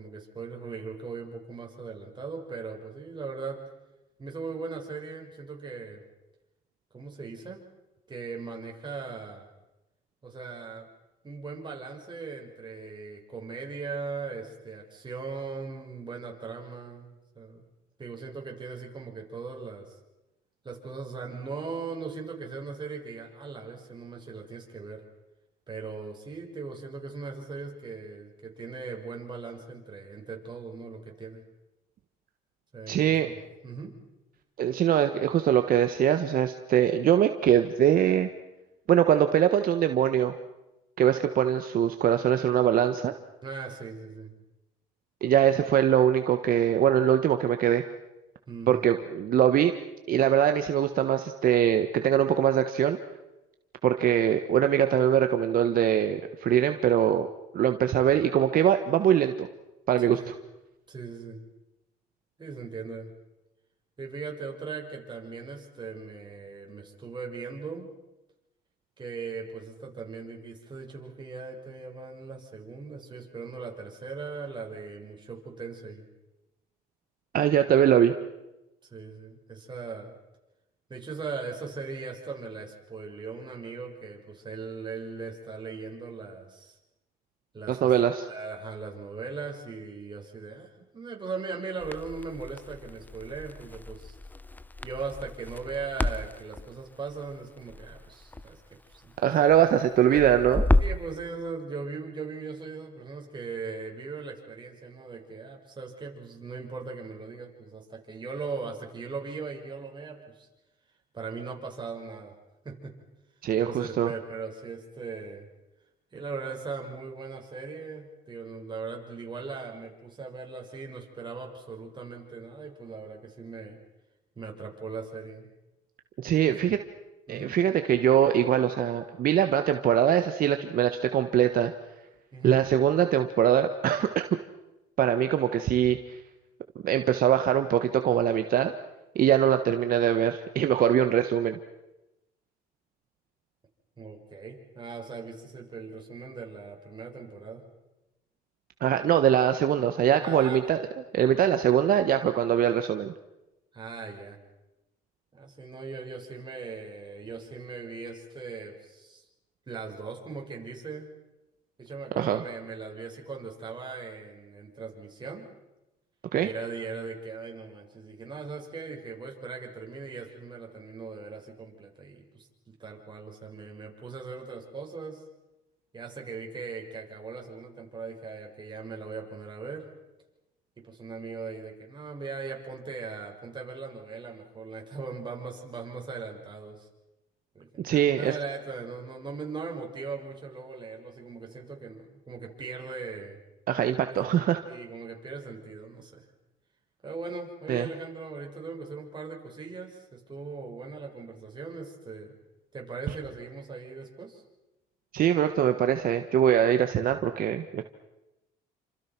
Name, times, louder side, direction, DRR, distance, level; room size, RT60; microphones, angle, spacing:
voice 1, 0.0-3.6 4.2-6.0 6.9-7.6 8.1-9.5 10.2-10.9 11.2-17.7 18.0-19.9 20.6-25.0 25.7-31.4 32.7-33.3 33.6-34.0 43.4-44.3 48.5-48.8 60.0-60.3 60.9-61.4 62.4-63.1 64.0-67.9 69.0-76.1 78.9-80.2 80.9-86.8 87.5-87.9 88.3-94.2 94.8-99.3 100.1-100.2 100.8-110.5 111.1-112.3 112.6-113.0 113.6-115.5 116.1-123.8 124.4-125.5 126.3-126.6 127.3-127.6 132.3-132.6 144.0-147.6 150.2-150.6 153.7-154.4 155.3-159.2 159.7-161.1 161.8-165.5 166.4-175.2 175.9-179.9 180.8-186.9 187.5-193.4 194.1-194.3 194.6-196.2 197.0-202.3 202.7-204.4, right 4 dB, 25° right, 1 dB, 6.4 m, -39 dB
voice 2, 32.9-33.3 34.6-38.3 38.9-40.3 41.0-43.1 45.2-47.8 48.7-49.7 50.1-53.0 53.8-57.3 57.5-59.5 59.9-60.3 77.3-78.1 87.7-88.2 99.2-100.6 113.4-114.1 126.2-126.8 127.3-131.7 132.4-134.2 135.0-136.2 136.8-138.7 139.1-141.6 148.8-150.8 151.1-153.1 162.2-162.4 166.3-166.5 187.8-188.4 193.7-194.6 197.7-197.9 205.1-207.8, right 10 dB, 60° right, 8 dB, 1.4 m, -23 dB
Crackle, 91.8-101.1, left 2 dB, 10° left, 0.9 m, -32 dB
29.5 x 26.5 x 6.1 m, 0.98 s
cardioid pair, 110°, 17 cm